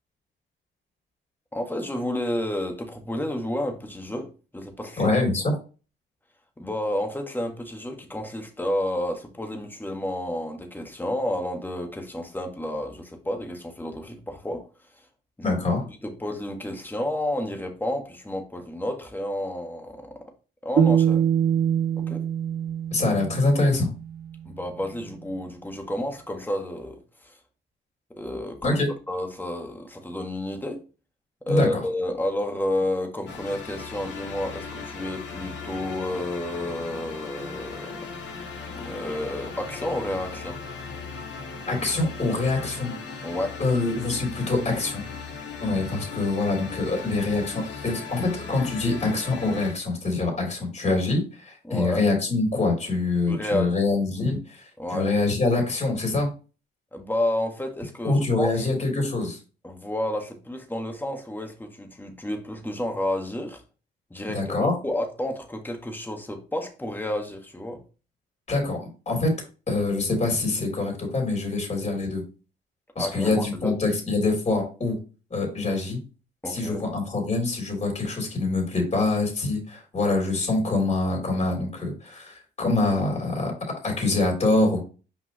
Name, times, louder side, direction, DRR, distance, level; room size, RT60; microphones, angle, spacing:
voice 1, 1.5-5.1 6.6-14.7 15.4-15.6 16.0-20.3 20.6-21.3 22.0-22.2 24.4-27.4 28.1-28.8 29.1-30.8 31.4-38.0 38.7-40.6 43.2-43.6 51.6-52.1 53.3-53.8 54.8-55.1 56.9-58.6 59.6-63.6 64.1-67.8 73.0-73.8 76.4-76.9, left 1 dB, 10° left, 3 dB, 1.6 m, -31 dB
voice 2, 5.0-5.5 15.4-15.9 22.9-23.9 28.6-28.9 31.5-31.8 41.7-42.9 43.6-45.0 45.6-56.3 58.0-59.4 64.3-64.7 68.5-69.3 69.7-72.2 73.0-75.0 75.3-76.0 76.5-83.5 83.8-84.8, left 2 dB, 35° left, 1 dB, 3.5 m, -25 dB
sound 1, 20.8-23.9, right 8 dB, 50° right, 1.0 m, -23 dB
sound 2, 33.3-49.7, left 5 dB, 65° left, 2.0 m, -38 dB
5.8 x 5.3 x 3.1 m, 0.33 s
cardioid pair, 90°, 20 cm